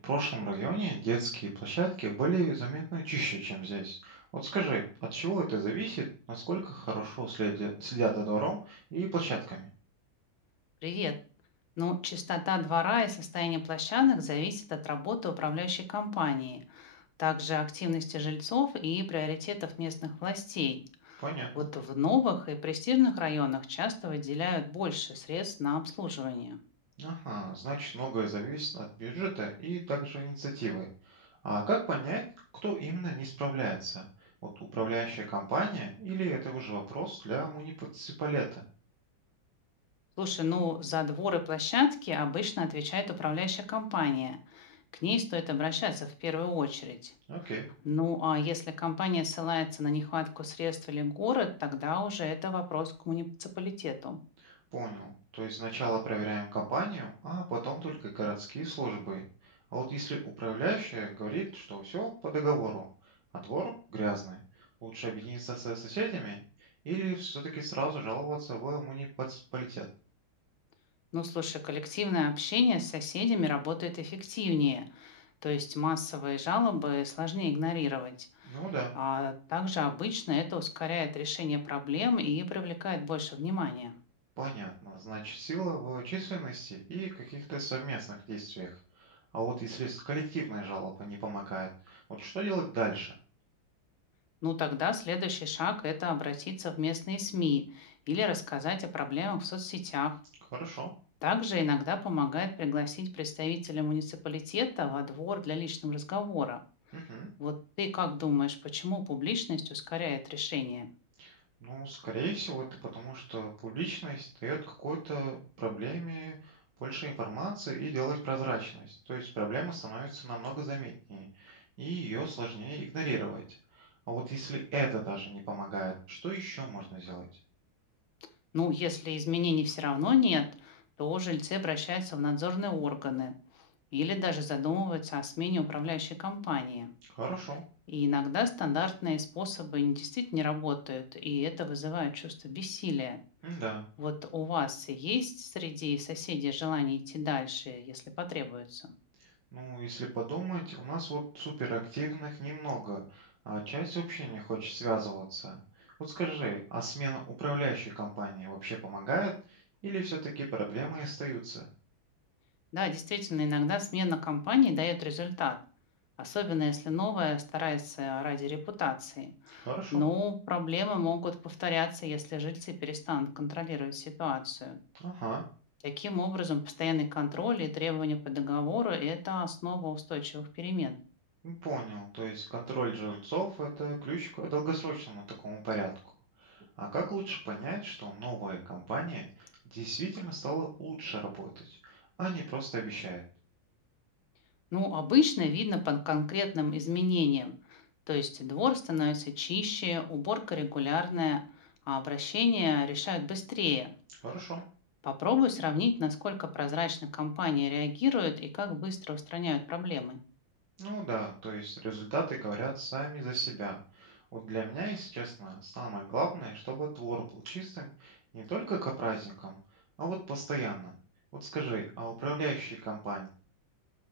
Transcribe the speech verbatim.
В прошлом районе детские площадки были заметно чище, чем здесь. Вот скажи, от чего это зависит, насколько хорошо следят, следят за двором и площадками? Привет. Ну, чистота двора и состояние площадок зависит от работы управляющей компании, также активности жильцов и приоритетов местных властей. Понятно. Вот в новых и престижных районах часто выделяют больше средств на обслуживание. Ага, значит, многое зависит от бюджета и также инициативы. А как понять, кто именно не справляется? Вот управляющая компания или это уже вопрос для муниципалета? Слушай, ну, за двор и площадки обычно отвечает управляющая компания. К ней стоит обращаться в первую очередь. Окей. Ну, а если компания ссылается на нехватку средств или город, тогда уже это вопрос к муниципалитету. Понял. То есть сначала проверяем компанию, а потом только городские службы. А вот если управляющая говорит, что все по договору, а двор грязный, лучше объединиться со соседями или все-таки сразу жаловаться в муниципалитет? Ну, слушай, коллективное общение с соседями работает эффективнее, то есть массовые жалобы сложнее игнорировать. Ну да. А также обычно это ускоряет решение проблем и привлекает больше внимания. Понятно. Значит, сила в численности и каких-то совместных действиях. А вот если с- коллективная жалоба не помогает, вот что делать дальше? Ну, тогда следующий шаг– это обратиться в местные эс эм и или рассказать о проблемах в соцсетях. Хорошо. Также иногда помогает пригласить представителя муниципалитета во двор для личного разговора. Мгм. Вот ты как думаешь, почему публичность ускоряет решение? Ну, скорее всего, это потому, что публичность дает какой-то проблеме больше информации и делает прозрачность. То есть проблема становится намного заметнее, и ее сложнее игнорировать. А вот если это даже не помогает, что еще можно сделать? Ну, если изменений все равно нет, то жильцы обращаются в надзорные органы или даже задумываются о смене управляющей компании. Хорошо. И иногда стандартные способы не- действительно не работают, и это вызывает чувство бессилия. Да. Вот у вас есть среди соседей желание идти дальше, если потребуется? Ну, если подумать, у нас вот суперактивных немного, а часть вообще не хочет связываться. Вот скажи, а смена управляющей компании вообще помогает или все-таки проблемы остаются? Да, действительно, иногда смена компании дает результат, особенно если новая старается ради репутации. Хорошо. Но проблемы могут повторяться, если жильцы перестанут контролировать ситуацию. Ага. Таким образом, постоянный контроль и требования по договору– это основа устойчивых перемен. Ну, понял. То есть контроль жильцов– это ключ к долгосрочному такому порядку. А как лучше понять, что новая компания действительно стала лучше работать, а не просто обещает? Ну, обычно видно по конкретным изменениям. То есть двор становится чище, уборка регулярная, а обращения решают быстрее. Хорошо. Попробуй сравнить, насколько прозрачно компания реагирует и как быстро устраняют проблемы. Ну да, то есть результаты говорят сами за себя. Вот для меня, если честно, самое главное, чтобы двор был чистым не только к праздникам, а вот постоянно. Вот скажи, а управляющие компании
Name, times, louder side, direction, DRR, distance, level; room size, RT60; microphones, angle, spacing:
voice 1, 0.0-4.8 5.1-9.7 21.2-21.7 27.0-32.2 32.6-34.3 34.7-38.7 47.3-47.7 54.4-69.8 78.5-78.9 84.4-93.1 100.5-100.9 106.9-107.3 111.2-112.6 112.9-114.6 114.8-123.4 123.7-127.3 137.1-137.6 143.4-143.9 149.2-161.7 169.6-170.0 175.0-175.4 181.4-185.9 186.4-193.2 204.2-204.6 210.8-220.9 221.3-223.3, right 3 dB, 65° right, -1 dB, 2.2 m, -35 dB
voice 2, 10.8-11.1 11.8-21.2 21.6-26.6 40.2-47.1 47.9-54.2 71.1-78.1 78.4-78.6 79.0-84.0 94.4-100.1 101.2-106.6 107.4-110.9 128.5-133.3 133.9-136.9 137.9-143.2 144.0-148.8 162.7-165.6 166.2-174.8 175.8-181.0 194.7-197.8 198.1-201.4 201.9-204.0 205.0-210.2, left 6 dB, 85° left, 8 dB, 1.9 m, -31 dB
7.5 x 6.5 x 4.7 m, 0.36 s
omnidirectional pair, 2.1 m